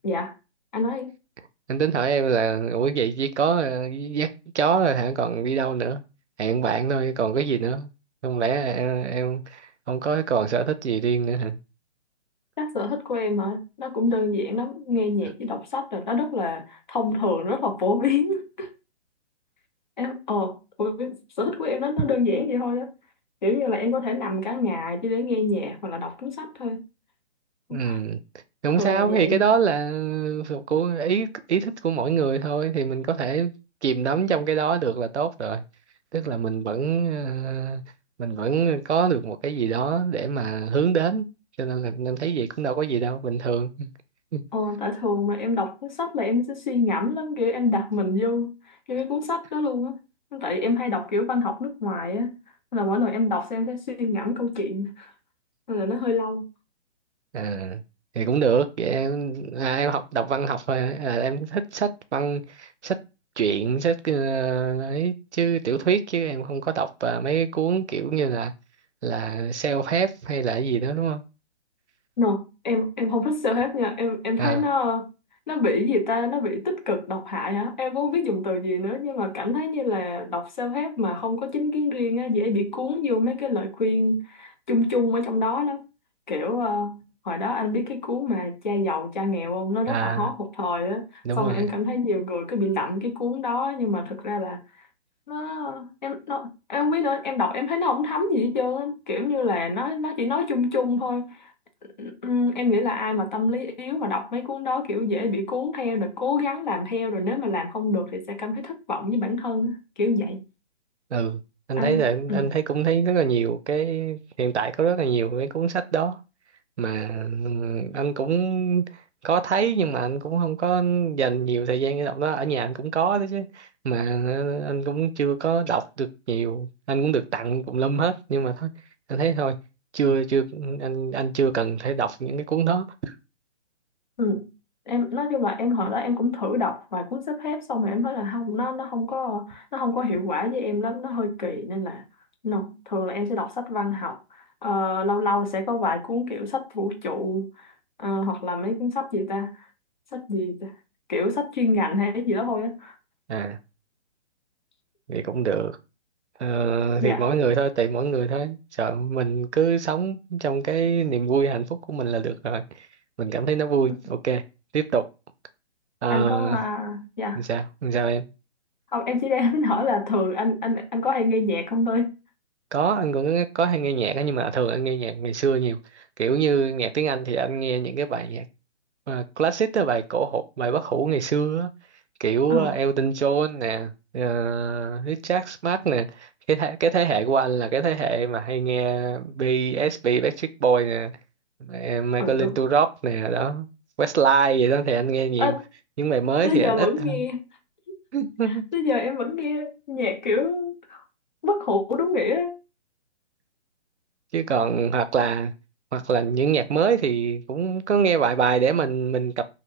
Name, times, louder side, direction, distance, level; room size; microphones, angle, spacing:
voice 1, 0.0-0.3 0.7-1.1 12.6-18.7 20.0-22.9 23.4-26.8 27.7-28.0 28.8-29.4 44.5-48.5 48.9-50.0 50.3-52.4 52.7-55.1 55.7-56.4 72.2-75.1 75.5-85.8 86.3-91.1 91.4-94.6 95.3-101.4 102.0-110.4 111.8-112.0 112.3-112.5 134.2-134.5 134.9-142.0 142.4-144.2 144.6-147.7 148.0-149.5 150.1-150.7 151.1-152.9 157.0-157.2 166.1-167.4 168.9-172.1 182.5-182.8 192.2-192.6 195.4-195.6 196.4-197.4 197.9-198.0 198.7-201.0 201.4-202.5, left 3 dB, 45° left, 0.6 m, -26 dB
voice 2, 1.7-4.3 4.5-6.0 6.4-7.9 8.2-9.6 9.9-11.6 27.7-28.2 28.6-33.5 33.8-35.6 36.1-37.8 38.2-41.3 41.6-43.9 44.3-44.4 57.3-57.8 58.2-63.0 63.4-68.5 69.0-71.2 74.4-74.6 89.9-90.3 91.2-91.7 111.1-111.4 111.7-116.2 116.8-118.8 119.2-128.7 129.1-129.6 129.9-133.1 153.3-153.6 155.1-155.8 156.4-162.9 163.2-164.4 164.7-165.0 166.0-166.6 167.4-168.3 172.7-178.5 179.1-181.7 182.2-191.1 191.6-193.7 194.0-195.5 196.0-197.3 198.1-198.7 204.3-205.5 205.9-209.4, right 6 dB, 80° right, 0.5 m, -24 dB
2.6 x 2.1 x 2.7 m
figure-of-eight pair, 135°, 34 cm